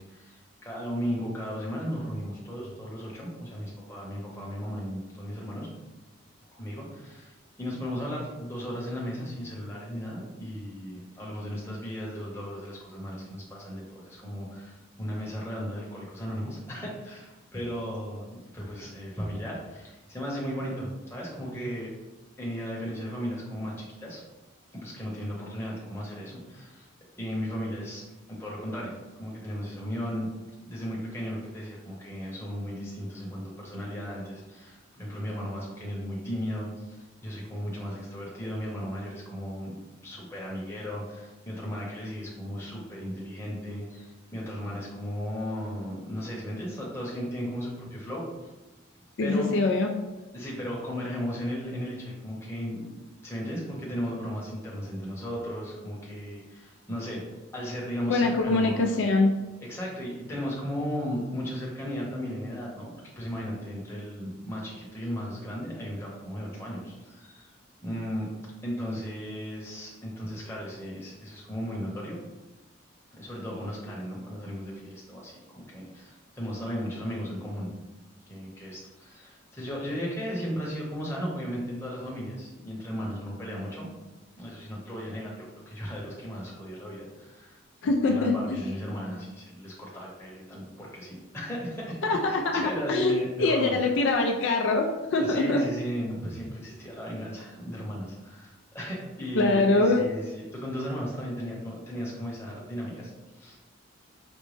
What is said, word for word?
Cada domingo, cada dos semanas nos reunimos todos, todos los ocho, o sea, mis papás, mi papá, mi mamá y todos mis hermanos, conmigo, y nos ponemos a hablar dos horas en la mesa sin celulares ni nada, y hablamos de nuestras vidas, de los logros, de las cosas malas que nos pasan, de todo. Es como una mesa redonda de Alcohólicos Anónimos, pero, pero pues eh, familiar. Se me hace muy bonito, ¿sabes? Como que eh, a diferencia de familias como más chiquitas, pues que no tienen la oportunidad de cómo hacer eso, y en mi familia es todo lo contrario, como que tenemos esa unión desde muy pequeño, lo que te decía, como que somos muy distintos en cuanto a personalidad. Antes, por ejemplo, mi hermano más pequeño es muy tímido, yo soy como mucho más extrovertido, mi hermano mayor es como súper amiguero, mi otra hermana que le sigue es como súper inteligente, mi otra hermana es como, no sé, ¿me entiendes? Todos tienen como su propio flow. Pero, sí, sí, obvio. Sí, pero convergemos en el, en el hecho, como que, ¿se me entiendes? Como que tenemos bromas internas entre nosotros, como que, no sé, al ser, digamos... Buena comunicación. Exacto, y tenemos como mucha cercanía también en edad, ¿no? Porque pues imagínate, entre el más chiquito y el más grande hay un gap como de ocho años. Entonces, entonces claro, eso es, eso es como muy notorio, sobre todo con los planes, ¿no? Cuando salimos de fiesta o así, como que tenemos también muchos amigos en común que, que esto. Entonces yo, yo diría que siempre ha sido como sano, obviamente en todas las familias, y entre hermanos uno pelea mucho, eso sí no te lo voy a negar, yo creo que yo era de los que más jodía la vida. Las barbies de mis hermanas, y les cortaba el pelo y tal, porque sí. Y ella le tiraba el carro. Sí, sí, sí, pues siempre existía la venganza de hermanas. Y, claro. Sí, sí. ¿Tú con tus hermanos también tenías, tenías como esas dinámicas?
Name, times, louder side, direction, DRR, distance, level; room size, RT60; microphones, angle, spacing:
voice 1, 0.0-5.7 6.5-7.3 7.6-21.9 22.4-24.2 24.7-26.9 27.2-28.0 28.3-30.3 30.7-39.7 40.0-48.3 49.2-49.5 50.3-52.9 53.2-57.2 57.5-59.0 59.6-62.9 63.2-67.5 67.8-68.3 68.6-72.2 73.1-77.7 78.3-83.9 84.4-87.6 88.0-92.0 92.3-93.8 95.2-103.6, equal, 10° left, -5 dB, 0.9 m, -35 dB
voice 2, 49.2-49.9 58.1-59.3 87.8-88.3 92.0-95.6 99.3-100.1, left 3 dB, 65° left, 2 dB, 0.4 m, -24 dB
5.1 x 2.1 x 3.2 m, 1.1 s
head